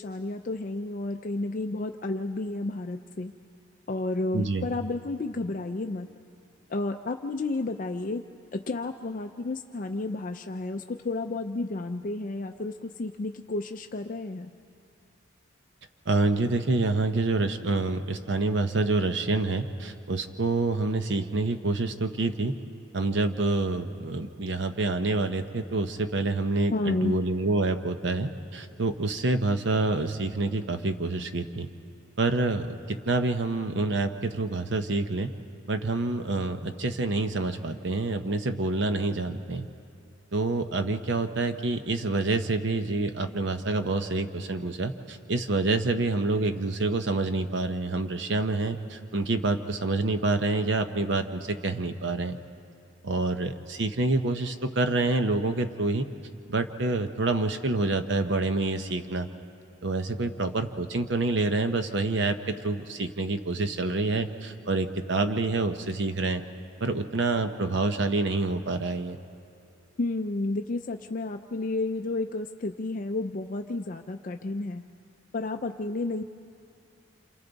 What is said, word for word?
परेशानियाँ तो हैं ही और कहीं न कहीं बहुत अलग भी हैं भारत से और जी। पर आप बिल्कुल भी घबराइए मत। अ, आप मुझे ये बताइए अ, क्या आप वहाँ की जो स्थानीय भाषा है, उसको थोड़ा-बहुत भी जानते हैं या फिर उसको सीखने की कोशिश कर रहे हैं? अ, जी देखिए, यहाँ की जो रश अ, स्थानीय भाषा जो रशियन है, उसको हमने सीखने की कोशिश तो की थी। हम जब अ, यहाँ पे आने वाले थे, तो उससे पहले हमने एक हाँ। डुओलिंगो ऐप होता है, तो उससे भाषा सीखने की काफ़ी कोशिश की थी। पर कितना भी हम उन ऐप के थ्रू भाषा सीख लें, बट हम अ, अच्छे से नहीं समझ पाते हैं, अपने से बोलना नहीं जानते हैं। तो अभी क्या होता है कि इस वजह से भी जी, आपने भाषा का बहुत सही क्वेश्चन पूछा। इस वजह से भी हम लोग एक-दूसरे को समझ नहीं पा रहे हैं। हम रशिया में हैं, उनकी बात को समझ नहीं पा रहे हैं या अपनी बात उनसे कह नहीं पा रहे हैं। और सीखने की कोशिश तो कर रहे हैं लोगों के थ्रू ही, बट थोड़ा मुश्किल हो जाता है बड़े में ये सीखना। तो ऐसे कोई प्रॉपर कोचिंग तो नहीं ले रहे हैं, बस वही ऐप के थ्रू सीखने की कोशिश चल रही है और एक किताब ली है, उससे सीख रहे हैं। पर उतना प्रभावशाली नहीं हो पा रहा है ये। हुँ, देखिए सच में आपके लिए ये जो एक स्थिति है वो बहुत ही ज़्यादा कठिन है, पर आप अकेले नहीं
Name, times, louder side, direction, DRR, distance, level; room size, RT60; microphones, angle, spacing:
voice 1, 0.0-3.3 3.9-6.1 6.7-8.2 8.5-14.5 26.7-27.1 70.0-74.8 75.3-76.2, left 2 dB, 40° left, 5 dB, 0.4 m, -31 dB
voice 2, 4.3-4.7 16.1-22.5 22.9-31.7 32.2-35.3 35.7-39.7 40.3-52.4 53.0-56.1 56.5-59.3 59.8-66.4 66.8-69.2, right 3 dB, 60° right, 8 dB, 0.8 m, -27 dB
28.0 x 27.5 x 4.0 m, 2.5 s
head